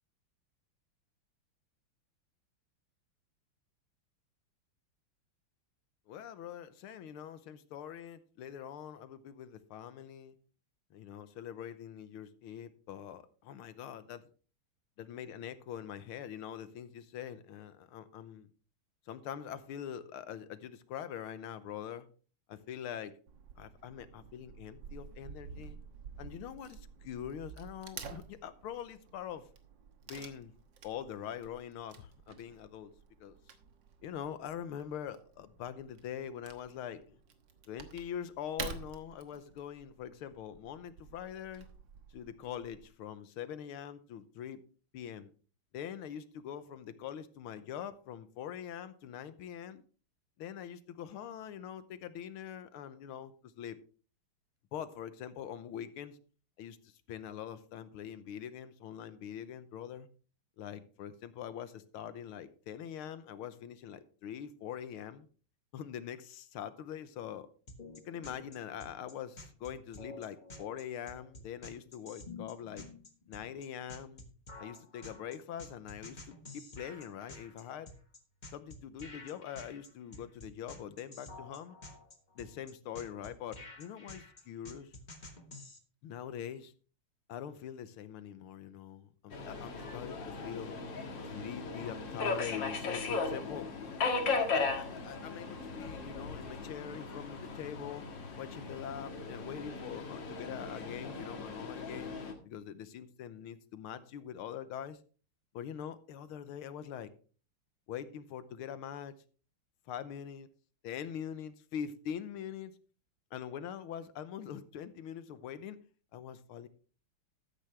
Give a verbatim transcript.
Well, brother, same, you know, same story. Later on, I will be with the family, you know, celebrating New Year's Eve. But oh my God, that that made an echo in my head. You know, the things you said. Uh, I'm, I'm sometimes I feel uh, as, as you describe it right now, brother. I feel like I've, I'm I'm feeling empty of energy. And you know what is curious? I don't know. Yeah, probably it's part of being older, right? Growing up, uh, being adults, because you know, I remember uh, back in the day when I was like twenty years old, you know, I was going, for example, Monday to Friday to the college from seven a m to three p m. Then I used to go from the college to my job from four a m to nine p m. Then I used to go home, you know, take a dinner and, you know, to sleep. But for example, on weekends, I used to spend a lot of time playing video games, online video games, brother. Like for example, I was starting like ten a m. I was finishing like three, four a m on the next Saturday. So you can imagine that I, I was going to sleep like four a m. Then I used to wake up like nine a m. I used to take a breakfast and I used to keep playing, right? If I had something to do in the job, I, I used to go to the job or then back to home. The same story, right? But you know what is curious? Nowadays, I don't feel the same anymore, you know. I'm, I'm starting to feel sleepy, I'm Próxima tired. Like, for estación, example, Alcántara. I, I- I'm able to be, you know, in my chair in front of the table, watching the lab, and waiting for uh, to get a, a game, you know, an online game, because the, the system needs to match you with other guys. But you know, the other day I was like waiting for to get a match, five minutes, ten minutes, fifteen minutes, and when I was almost twenty minutes of waiting, I was falling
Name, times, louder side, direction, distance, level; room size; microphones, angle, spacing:
voice 1, 6.1-10.3 10.9-14.3 15.0-18.5 19.1-22.1 22.5-23.1 23.6-25.8 26.2-29.5 30.1-30.5 30.8-32.9 33.2-33.4 34.0-37.2 37.7-41.7 42.1-44.6 44.9-45.3 45.7-49.8 50.4-53.8 54.7-56.2 56.6-60.1 60.6-65.3 65.7-67.5 68.0-72.9 73.3-74.3 74.6-77.9 78.5-81.8 82.4-84.9 86.0-86.7 87.3-90.8 91.3-93.7 94.4-98.0 98.4-105.0 105.5-107.1 107.9-109.1 109.9-110.5 110.8-112.7 113.3-115.8 116.1-116.7, left 9 dB, 80° left, 1.7 m, -43 dB
Wood / Tearing, 23.3-42.9, right 6 dB, 60° right, 1.9 m, -50 dB
sound 1, 67.7-85.8, left 2 dB, 25° left, 1.4 m, -50 dB
Subway metro underground, 89.3-102.3, left 4 dB, 60° left, 2.4 m, -37 dB
13.5 x 9.6 x 3.3 m
omnidirectional pair, 2.4 m